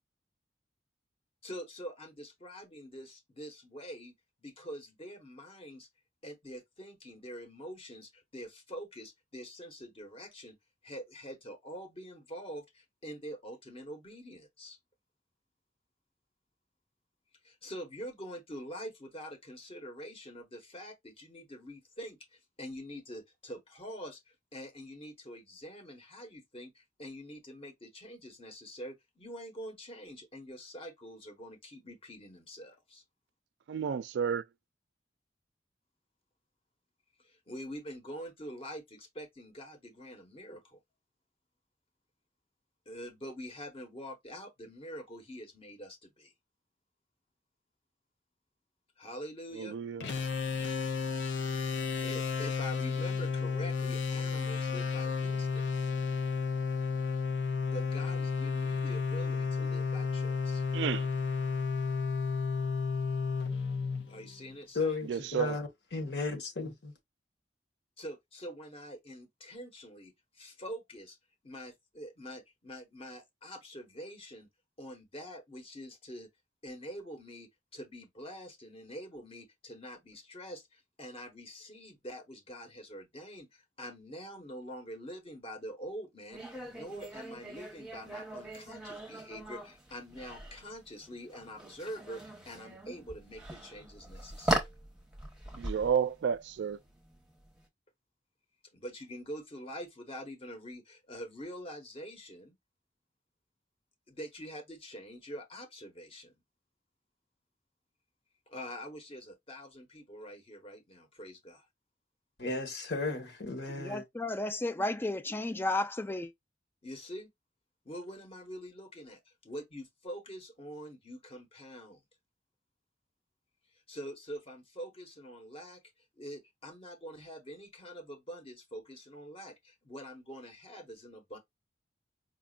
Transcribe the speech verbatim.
So, so I'm describing this this way because their minds and their thinking, their emotions, their focus, their sense of direction had, had to all be involved in their ultimate obedience. So if you're going through life without a consideration of the fact that you need to rethink and you need to, to pause and, and you need to examine how you think and you need to make the changes necessary, you ain't going to change and your cycles are going to keep repeating themselves. Come on, sir. We, we've been going through life expecting God to grant a miracle, uh, but we haven't walked out the miracle he has made us to be. Hallelujah. Hallelujah. If, if I remember correctly, animals live by instinct. But God has given you the ability to live by choice. Mm. Are you seeing it? Glory yes, sir. Amen. So so when I intentionally focus my my my my observation on that which is to enable me to be blessed and enable me to not be stressed, and I receive that which God has ordained, I'm now no longer living by the old man, nor am I living by my unconscious behavior. I'm now consciously an observer, and I'm able to make the changes necessary. These are all facts, sir. But you can go through life without even a, re, a realization that you have to change your observation. Uh, I wish there's a thousand people right here, right now. Praise God. Yes, sir. Amen. Yes, sir. That's it right there. Change your observation. You see? Well, what am I really looking at? What you focus on, you compound. So, so if I'm focusing on lack, it, I'm not going to have any kind of abundance focusing on lack. What I'm going to have is an abundance.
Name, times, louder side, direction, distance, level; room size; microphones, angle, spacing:
voice 1, 1.4-4.1 4.4-5.9 6.2-10.6 10.8-14.8 17.4-33.0 37.2-40.8 42.9-46.3 49.0-49.8 51.8-55.7 57.7-60.6 64.1-65.2 68.0-71.2 71.4-74.5 74.8-76.3 76.6-94.6 98.7-102.6 104.1-106.3 108.5-111.7 116.8-117.3 117.8-122.0 123.9-125.8 126.2-131.4, equal, 30° left, 1.1 m, -45 dB
voice 2, 33.7-34.4 49.6-50.1 60.7-61.1 65.0-65.6 95.5-96.8, right 7 dB, 70° right, 0.3 m, -31 dB
sound 1, 50.0-64.6, left 5 dB, 85° left, 0.6 m, -32 dB
voice 3, 64.7-66.9 112.4-114.0, left 3 dB, 65° left, 1.2 m, -35 dB
sound 2, 86.3-97.6, right 1 dB, 5° right, 0.9 m, -40 dB
voice 4, 113.8-116.3, left 2 dB, 10° left, 0.3 m, -33 dB
5.0 x 2.3 x 2.3 m
head